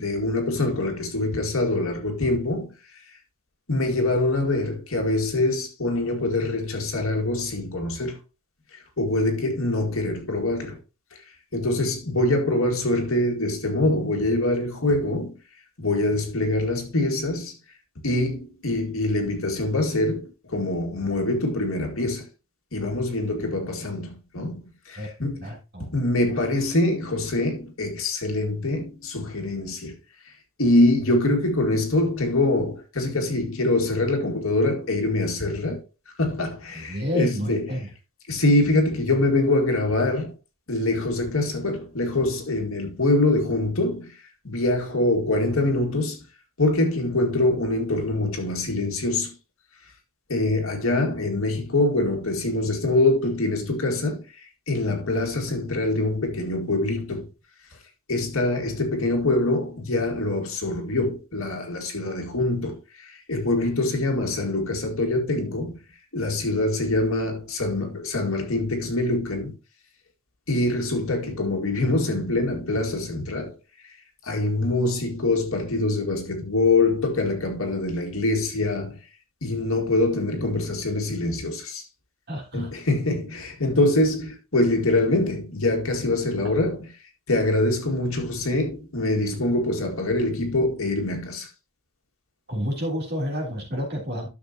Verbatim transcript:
de una persona con la que estuve casado largo tiempo, me llevaron a ver que a veces un niño puede rechazar algo sin conocerlo, o puede que no querer probarlo. Entonces voy a probar suerte de este modo, voy a llevar el juego, voy a desplegar las piezas y, y, y la invitación va a ser como mueve tu primera pieza y vamos viendo qué va pasando, ¿no? Me parece, José, excelente sugerencia. Y yo creo que con esto tengo, casi casi quiero cerrar la computadora e irme a hacerla. Bien, este, sí, fíjate que yo me vengo a grabar lejos de casa, bueno, lejos en el pueblo de Junto, viajo cuarenta minutos porque aquí encuentro un entorno mucho más silencioso. Eh, allá en México, bueno, decimos de este modo, tú tienes tu casa en la plaza central de un pequeño pueblito. Esta, este pequeño pueblo ya lo absorbió la, la ciudad de Junto. El pueblito se llama San Lucas Atoyatenco, la ciudad se llama San, San Martín Texmelucan, y resulta que como vivimos en plena plaza central, hay músicos, partidos de básquetbol, tocan la campana de la iglesia y no puedo tener conversaciones silenciosas. Entonces, pues literalmente, ya casi va a ser la hora. Te agradezco mucho, José. Me dispongo pues a apagar el equipo e irme a casa. Con mucho gusto, Gerardo. Espero que podamos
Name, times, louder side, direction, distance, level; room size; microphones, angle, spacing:
voice 1, 0.0-2.7 3.7-8.2 9.0-10.8 11.5-15.4 15.8-17.5 18.0-22.3 22.7-25.5 25.9-30.0 30.6-35.8 36.2-37.7 38.3-40.3 40.7-44.1 44.4-46.2 46.6-49.4 50.3-54.2 54.7-57.3 58.1-65.8 66.1-69.5 70.5-73.5 74.2-79.0 79.4-81.8 82.5-86.8 87.3-91.5, left 2 dB, 75° left, 2.1 m, -24 dB
voice 2, 25.4-25.9 26.3-26.5 36.7-37.9 82.3-82.7 92.5-94.3, equal, 50° right, 3.3 m, -30 dB
12.0 x 6.4 x 2.9 m
head